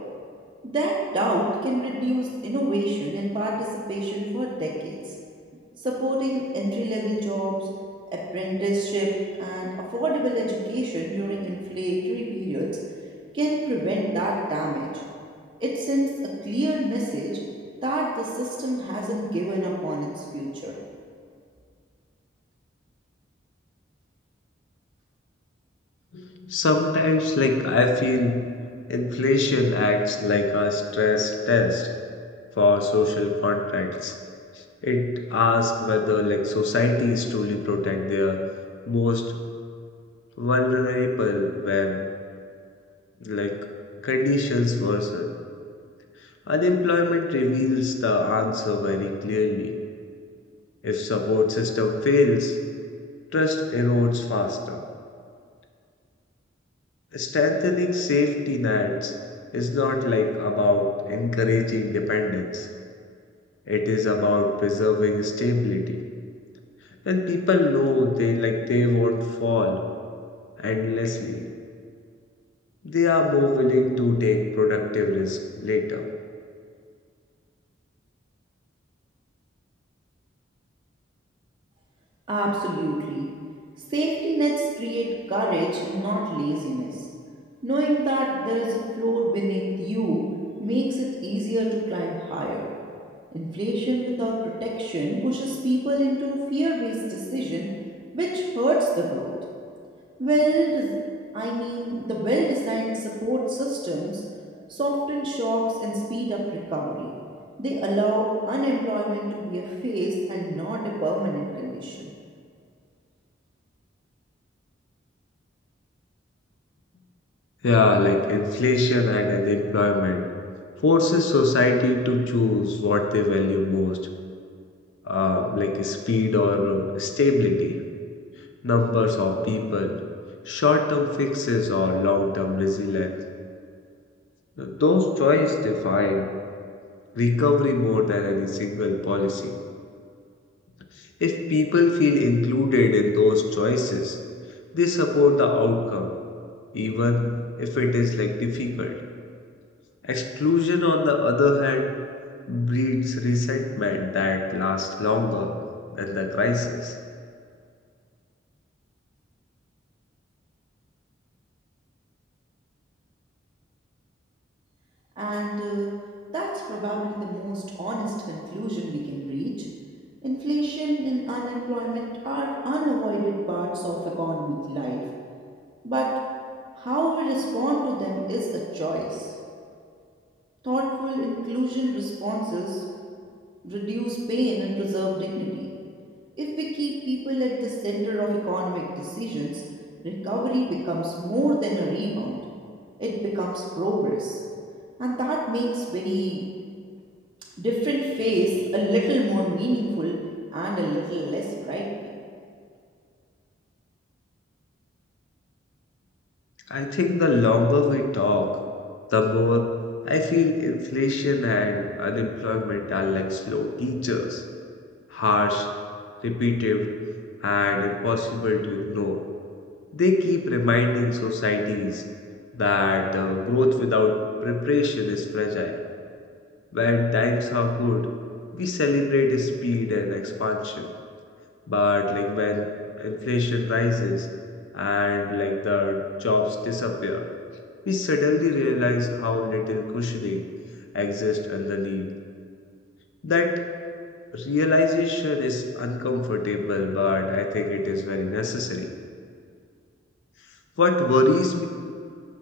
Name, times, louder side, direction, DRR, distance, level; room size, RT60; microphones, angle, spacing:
voice 1, 0.6-5.0 5.8-7.7 8.1-9.1 9.4-12.7 13.3-14.9 15.6-16.1 16.4-17.4 17.8-20.7 82.3-83.3 83.9-87.1 87.6-90.2 90.6-92.7 93.3-97.7 98.1-99.3 100.2-100.9 101.3-104.2 104.5-107.1 107.6-112.1 165.2-165.9 166.3-169.7 170.2-175.0 175.8-176.1 176.8-179.3 180.6-182.8 183.6-185.7 186.4-189.6 190.0-192.4 193.0-194.4 195.0-196.4 197.6-200.2 200.5-202.1, right 1 dB, 25° right, -4 dB, 0.6 m, -26 dB
voice 2, 26.1-28.4 28.9-31.9 32.6-34.1 34.8-38.4 38.9-39.4 40.4-42.0 43.2-43.6 44.0-45.3 46.5-49.7 50.8-52.6 53.3-54.8 57.1-59.1 59.5-62.7 63.7-66.0 67.1-69.8 70.6-71.5 72.8-76.1 117.6-120.3 120.8-124.0 125.0-127.8 128.6-130.0 130.5-133.1 134.6-136.3 137.1-139.6 141.2-144.2 144.7-146.1 146.7-149.0 150.0-151.9 152.5-155.6 155.9-157.0 206.7-208.6 209.1-209.7 210.0-214.4 215.1-215.7 216.2-216.9 217.4-219.2 219.9-222.0 222.5-225.8 226.7-228.1 228.5-230.9 231.7-232.7 233.0-234.3 234.7-237.3 237.9-240.4 240.9-242.1 243.2-243.6 244.3-248.9 250.8-251.7, left 3 dB, 75° left, 5 dB, 0.5 m, -23 dB
7.4 x 5.7 x 3.6 m, 2.2 s
head